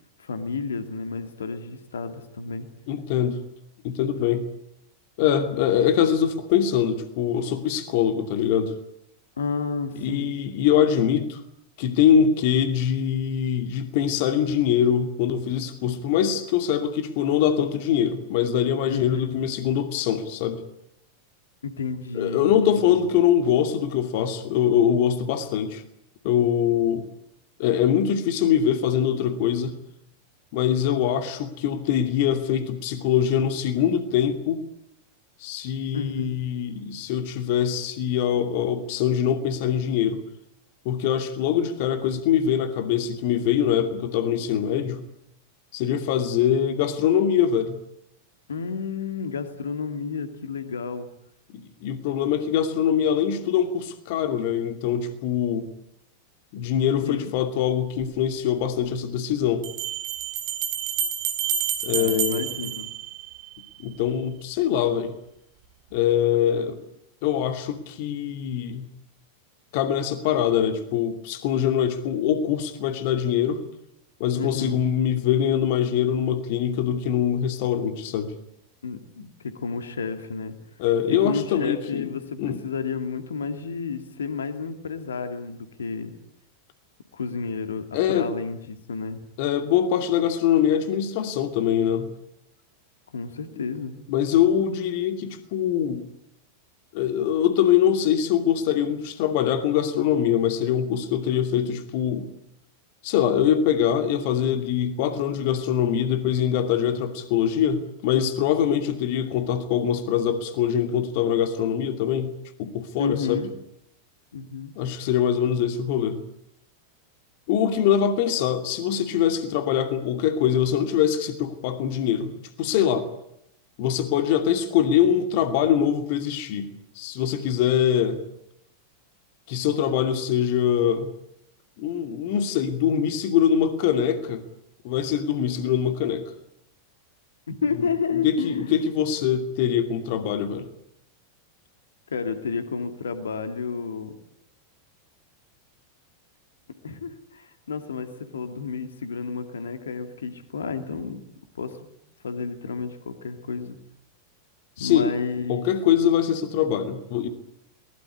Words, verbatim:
famílias, né? Mais histórias de estados também. Entendo, entendo bem. É, é, é que às vezes eu fico pensando, tipo, eu sou psicólogo, tá ligado? Ah, sim. E, e eu admito que tem um quê de, de pensar em dinheiro quando eu fiz esse curso. Por mais que eu saiba que, tipo, não dá tanto dinheiro, mas daria mais dinheiro do que Uhum. minha segunda opção, sabe? Eu Entendi. não tô falando que eu não gosto do que eu faço, eu, eu gosto bastante. Eu, é, é muito difícil me ver fazendo outra coisa, mas eu acho que eu teria feito psicologia no segundo tempo Uhum. se, se eu tivesse a, a opção de não pensar em dinheiro. Porque eu acho que logo de cara a coisa que me veio na cabeça e que me veio na época que eu estava no ensino médio seria fazer gastronomia, velho. Hum, gastronomia, que legal. E, e o problema é que gastronomia, além de tudo, é um curso caro, né? Então, tipo, dinheiro foi de fato algo que influenciou bastante essa decisão. Ah, imagino. Então, sei lá, velho. É, eu acho que cabe nessa parada, né? Tipo, psicologia não é tipo o curso que vai te dar dinheiro, mas eu consigo Uhum. me ver ganhando mais dinheiro numa clínica do que num restaurante, sabe? Hum, Que como chefe, né? É, E eu como acho também chefe, que. você hum, precisaria muito mais de ser mais um empresário, né, do que cozinheiro, a- para é, além disso, né? é, boa parte da gastronomia é administração também, né? Com certeza. Mas eu diria que, tipo, é, eu também não sei se eu gostaria muito de trabalhar com gastronomia, mas seria um curso que eu teria feito, tipo, sei lá, eu ia pegar, ia fazer ali quatro anos de gastronomia, depois ia engatar direto na psicologia, mas provavelmente eu teria contato com algumas praças da psicologia enquanto eu estava na gastronomia também, tipo, por fora, sabe? Uhum. Uhum. Acho que seria mais ou menos esse o rolê. O que me leva a pensar, se você tivesse que trabalhar com qualquer coisa e você não tivesse que se preocupar com dinheiro, tipo, sei lá, você pode até escolher um trabalho novo para existir. Se você quiser que seu trabalho seja, não não sei, dormir segurando uma caneca, vai ser dormir segurando uma caneca. O que que, o que que você teria como trabalho, velho? Cara, eu teria como trabalho. Nossa, mas você falou dormir segurando uma caneca, aí eu fiquei tipo, ah, então eu posso fazer literalmente qualquer coisa. Sim, qualquer Mas coisa vai ser seu trabalho.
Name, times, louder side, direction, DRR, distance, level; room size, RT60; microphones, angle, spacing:
voice 1, 0.2-2.7 9.4-10.4 18.8-19.4 21.6-23.0 35.9-36.5 48.5-51.1 56.8-57.3 61.9-62.9 74.4-74.8 78.8-80.5 81.2-86.1 87.1-89.2 93.1-93.9 113.0-113.5 114.3-114.7 137.5-138.8 142.1-144.1 146.8-151.2 151.6-151.8 152.2-153.8 154.8-155.7, left 5 dB, 70° left, 9 dB, 2.4 m, -31 dB
voice 2, 2.9-3.4 3.8-4.5 5.2-8.7 10.0-11.4 11.8-20.6 22.1-25.8 26.2-27.1 27.6-29.7 30.5-34.7 35.4-40.2 40.8-45.0 45.7-47.8 51.5-55.7 56.5-59.7 61.8-62.5 63.8-65.2 65.9-66.8 67.2-68.9 69.7-73.6 74.2-78.3 80.8-82.1 82.4-82.6 87.9-88.3 89.4-92.1 94.1-96.1 96.9-102.3 103.0-112.3 112.6-113.4 114.8-116.2 117.5-123.1 123.8-126.7 127.0-128.2 129.5-131.1 131.8-134.4 134.8-136.3 138.2-140.7 154.8-155.1 155.5-157.3, left 9 dB, 50° left, 8 dB, 2.5 m, -23 dB
sound 1, 58.0-58.1 59.6-63.6, right 9 dB, 45° right, 3.7 m, -29 dB
22.5 x 20.5 x 9.9 m, 0.77 s
figure-of-eight pair, 90°, 0 cm